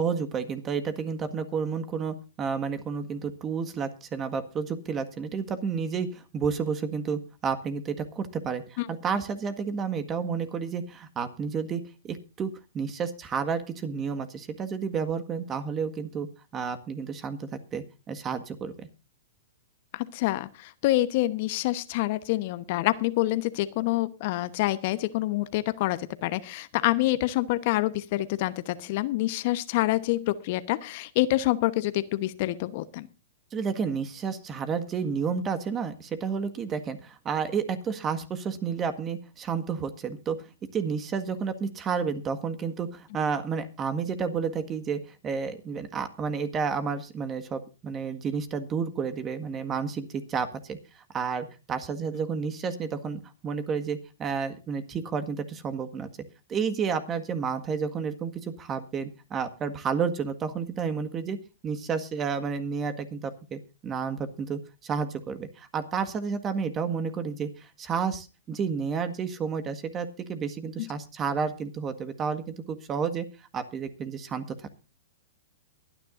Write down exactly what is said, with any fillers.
সহজ উপায় কিন্তু এটাতে কিন্তু আপনার কোমন কোনো আ মানে কোনো কিন্তু টুলস লাগছে না বা প্রযুক্তি লাগছে না। এটা কিন্তু আপনি নিজেই বসে, বসে কিন্তু আপনি কিন্তু এটা করতে পারেন। হুম, আর তার সাথে, সাথে কিন্তু আমি এটাও মনে করি যে আপনি যদি একটু নিঃশ্বাস ছাড়ার কিছু নিয়ম আছে সেটা যদি ব্যবহার করেন তাহলেও কিন্তু আ আপনি কিন্তু শান্ত থাকতে অ্যা সাহায্য করবে। আচ্ছা। তো এই যে নিঃশ্বাস ছাড়ার যে নিয়মটা আর আপনি বললেন যে, যেকোনো আ জায়গায় যেকোনো মুহূর্তে এটা করা যেতে পারে। তো আমি এটা সম্পর্কে আরো বিস্তারিত জানতে চাচ্ছিলাম। নিঃশ্বাস ছাড়া যেই প্রক্রিয়াটা, এইটা সম্পর্কে যদি একটু বিস্তারিত বলতেন। আসলে দেখেন নিঃশ্বাস ছাড়ার যে নিয়মটা আছে না? সেটা হলো কি দেখেন, আ এ এক তো শ্বাস-প্রশ্বাস নিলে আপনি শান্ত হচ্ছেন। তো এই যে নিঃশ্বাস যখন আপনি ছাড়বেন তখন কিন্তু আ মানে আমি যেটা বলে থাকি যে এ মানে আ মানে এটা আমার মানে সব মানে জিনিসটা দূর করে দিবে। মানে মানসিক যে চাপ আছে। আর তার সাথে, সাথে যখন নিঃশ্বাস নিই তখন মনে করি যে অ্যা মানে ঠিক হওয়ার কিন্তু একটা সম্ভাবনা আছে। তো এই যে আপনার যে মাথায় যখন এরকম কিছু ভাববেন আ আপনার ভালোর জন্য তখন কিন্তু আমি মনে করি যে নিঃশ্বাস আ মানে নেয়াটা কিন্তু আপনাকে নানানভাবে কিন্তু সাহায্য করবে। আর তার সাথে, সাথে আমি এটাও মনে করি যে শ্বাস যে নেয়ার যে সময়টা সেটার থেকে বেশি কিন্তু শ্বাস ছাড়ার কিন্তু হতে হবে। তাহলে কিন্তু খুব সহজে আপনি দেখবেন যে শান্ত থাক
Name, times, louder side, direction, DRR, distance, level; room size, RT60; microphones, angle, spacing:
voice 1, 0.0-16.3 16.5-18.9 33.5-40.4 40.7-56.1 56.5-61.4 61.6-73.2 73.5-74.7, right 6 dB, 25° right, 9 dB, 1.7 m, -31 dB
voice 2, 19.9-33.1 70.8-70.9, left 17 dB, 50° left, 13 dB, 1.0 m, -27 dB
23.0 x 9.9 x 2.6 m, 0.30 s
hypercardioid pair, 130°, 0 cm